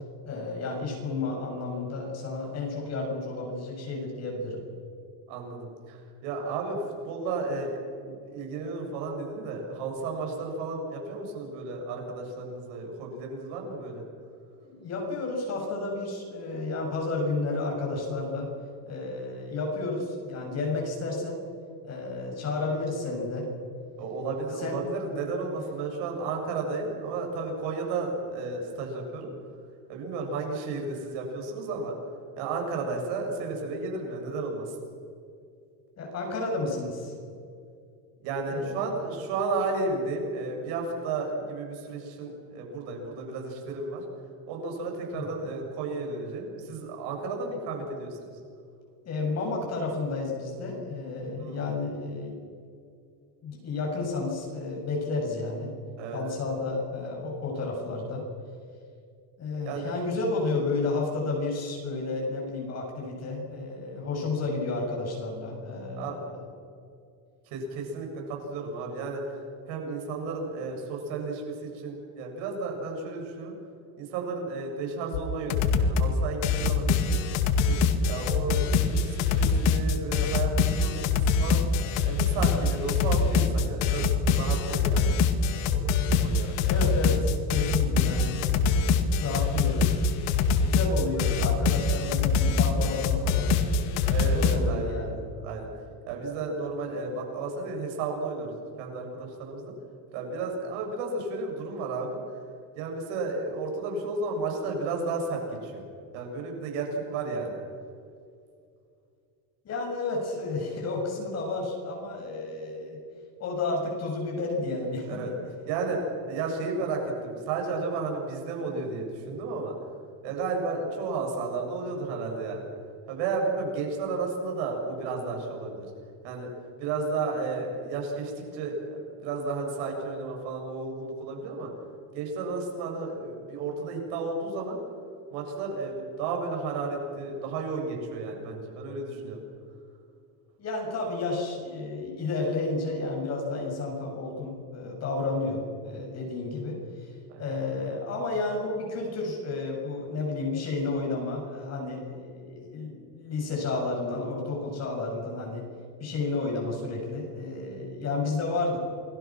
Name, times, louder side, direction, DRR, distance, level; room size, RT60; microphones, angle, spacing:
voice 1, 0.2-4.6 14.6-18.5 18.8-21.4 21.8-23.5 24.6-24.8 36.0-37.1 38.5-38.8 45.1-45.3 49.0-52.4 53.4-55.7 56.1-58.2 59.4-66.2 86.6-90.0 90.6-93.8 94.3-95.2 109.6-113.0 113.4-115.3 140.6-146.8 147.4-155.6 156.0-158.8, left 3 dB, 30° left, 0 dB, 7.6 m, -31 dB
voice 2, 5.3-6.8 7.0-14.0 24.0-29.3 29.9-32.0 32.4-34.8 38.2-44.0 44.5-48.3 51.4-51.7 56.0-56.2 59.6-59.9 65.9-66.2 67.5-69.2 69.7-73.5 74.0-77.2 77.6-81.6 82.0-85.1 85.7-85.8 86.2-86.5 94.0-95.7 96.1-99.7 100.1-102.2 102.8-105.8 106.1-107.6 115.1-115.3 115.7-116.0 116.3-119.8 120.2-122.7 123.1-125.9 126.2-126.5 126.8-131.7 132.1-134.8 135.3-139.4 147.3-147.4, right 3 dB, 65° right, 1 dB, 7.8 m, -33 dB
sound 1, 75.1-75.2 75.5-76.1 76.4-94.6, left 5 dB, 70° left, 2.3 m, -24 dB
29.0 x 21.5 x 6.2 m, 2.4 s
cardioid pair, 150°, 48 cm